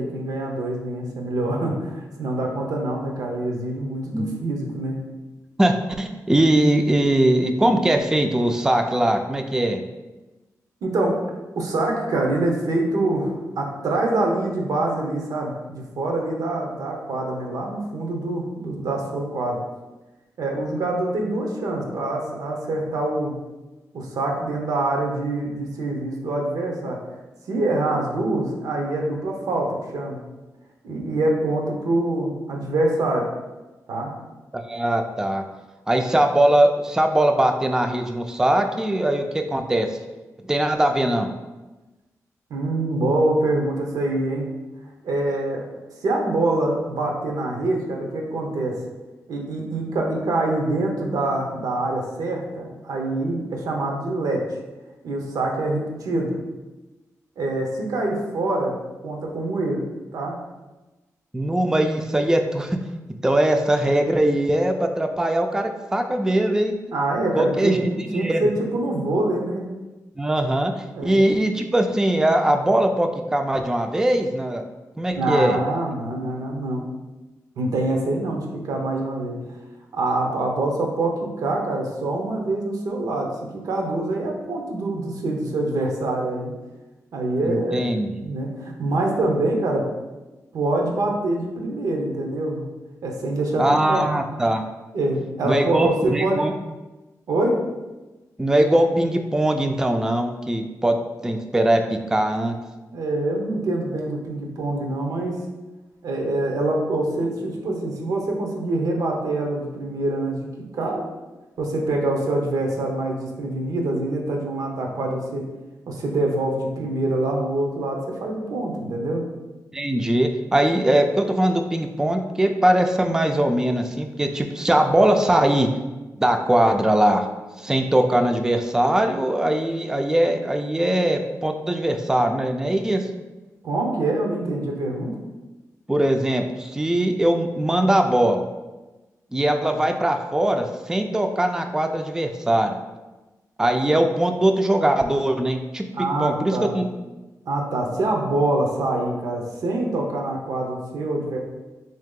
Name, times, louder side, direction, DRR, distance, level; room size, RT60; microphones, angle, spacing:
voice 1, 0.0-5.0 10.8-11.2 11.6-19.6 20.4-23.4 23.9-27.0 27.5-30.2 30.8-33.3 33.9-34.1 42.5-44.5 45.0-45.6 46.0-48.8 49.3-54.4 55.0-56.4 57.4-58.8 59.0-59.8 60.1-60.4 66.9-69.6 70.9-71.2 75.1-76.8 77.6-79.6 79.9-86.5 87.1-87.9 88.2-89.9 90.5-92.7 93.0-94.0 94.9-96.4 97.3-97.6 102.9-105.4 106.0-110.5 110.7-111.0 111.6-115.4 115.9-119.2 133.6-135.2 145.9-146.8 147.5-151.4, right 2 dB, 80° right, 1 dB, 0.7 m, -25 dB
voice 2, 5.6-9.8 34.5-35.4 35.9-39.9 40.5-41.3 61.3-62.8 63.2-66.7 67.4-68.5 70.2-74.6 75.0-75.6 87.4-88.3 93.6-94.6 95.4-96.5 98.4-102.6 119.7-125.7 126.2-127.2 127.6-133.0 135.9-138.4 139.3-142.8 143.6-145.9 146.2-146.9, right 1 dB, 10° right, 5 dB, 0.3 m, -21 dB
3.0 x 2.8 x 3.6 m, 1.1 s
cardioid pair, 65°, 6 cm